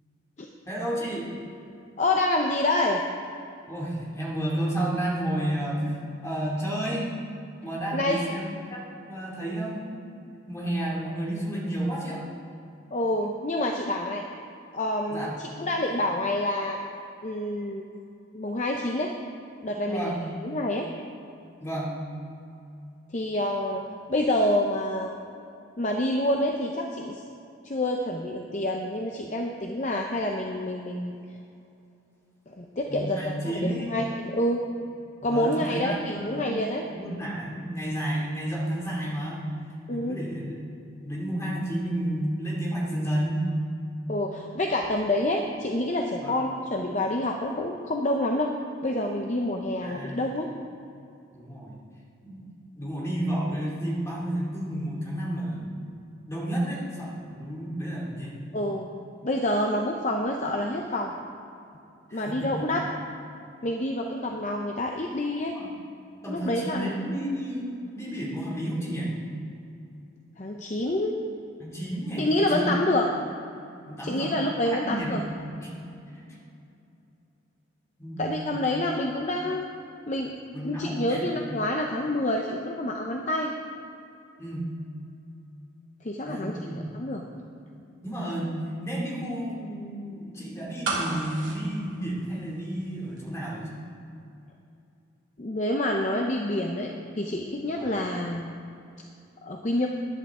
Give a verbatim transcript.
Hello chị. Ơ đang làm gì đây? Ôi, em vừa cơm xong đang ngồi ờ, ờ, chơi mà đang Này, nghĩ em đang ờ, thấy ờ, mùa hè mọi người đi du lịch nhiều quá chị ạ. ồ nhưng mà chị bảo này, ờm, Dạ. chị cũng đang định bảo mày là ừm, mùng hai tháng chín đấy, đợt này mình được nghỉ Vâng, bốn ngày ấy, vâng. thì ờ, bây giờ mà mà đi luôn ấy thì chắc chị s- chưa chuẩn bị được tiền, nên là chị đang tính là hay là mình mình mình tiết kiệm Mùng dần dần hai xong rồi chín đến mùng hai tháng đi. chín. Ừ, có Vâng, bốn trong ngày thời đấy, gian nghỉ bốn ngày liền đấy. uh, buôn tả ngày dài, ngày rộng tháng dài mà. Mình cứ Ừ. để đến mùng hai tháng chín mình lên kế hoạch dần dần. Ừ, với cả tầm đấy ấy, chị nghĩ là trẻ con Vâng. chuẩn bị vào đi học ấy cũng không đông lắm đâu. Bây giờ mình đi mùa hè nó bị À, đông ấy. đúng rồi. Đúng rồi, đi vào cái dịp ba mươi tháng tư mùng một tháng năm là đông nhất đấy, sợ đúng đấy là gì. Ừ, bây giờ mà book phòng ấy sợ là hết phòng, mà đi đâu cũng đắt. Mình đi vào cái tầm nào người ta ít đi ấy, Ờ, tầm lúc tháng đấy chín là này mình đi đi đi biển có hợp lý không chị nhỉ? tháng chín Tháng chín nhỉ, chị nghĩ tháng là vẫn chín tắm được. vẫn Chị tắm nghĩ được. là lúc đấy vẫn Tại tắm nhiệt. được. Tại vì tầm đấy là mình cũng đang mình Vẫn chị nóng nhớ nhỉ. như năm ngoái là tháng mười chị cũng còn mặc áo ngắn tay, Ừ. thì chắc là tháng chín vẫn tắm được. Nhưng mà nên đi khu, chị đã đi thì đi biển hay là đi ở chỗ nào rồi chị? Nếu mà nói đi biển ấy thì chị thích nhất là ở Quy Nhơn.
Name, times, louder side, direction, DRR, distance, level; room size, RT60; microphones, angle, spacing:
voice 1, 0.7-1.3 3.7-5.9 6.2-7.1 7.6-8.8 9.1-10.0 10.5-12.2 15.1-15.4 19.8-20.3 21.6-22.0 32.9-34.0 35.3-39.5 39.9-40.5 41.0-43.5 46.2-46.4 49.8-50.3 51.3-51.7 52.2-52.4 52.8-55.8 56.3-58.3 62.1-62.7 65.5-65.7 66.2-67.6 67.9-69.1 71.6-72.8 73.9-74.3 74.6-75.2 75.5-75.8 76.1-76.2 78.0-78.2 78.5-78.7 80.5-81.2 84.4-84.7 86.3-86.8 88.0-93.8 97.8-97.9, right 1 dB, 15° left, -5 dB, 2.5 m, -31 dB
voice 2, 2.0-3.0 7.9-8.2 12.9-14.2 14.7-16.8 17.2-17.8 18.3-19.1 19.6-20.1 20.4-20.9 23.1-23.8 24.1-25.1 25.8-27.2 27.6-31.2 32.5-34.6 35.2-36.8 39.9-40.2 44.1-48.5 48.8-50.5 58.5-58.9 59.2-61.1 62.1-62.8 63.6-65.5 66.3-66.9 70.4-71.3 72.2-73.1 74.0-75.2 78.2-79.7 80.1-80.3 80.6-83.5 86.0-87.2 95.4-98.5 99.4-99.9, left 1 dB, 35° left, 2 dB, 0.6 m, -27 dB
sound 1, 90.8-92.9 93.2-93.3, right 3 dB, 70° right, 2.5 m, -32 dB
13.5 x 10.5 x 3.7 m, 2.6 s
head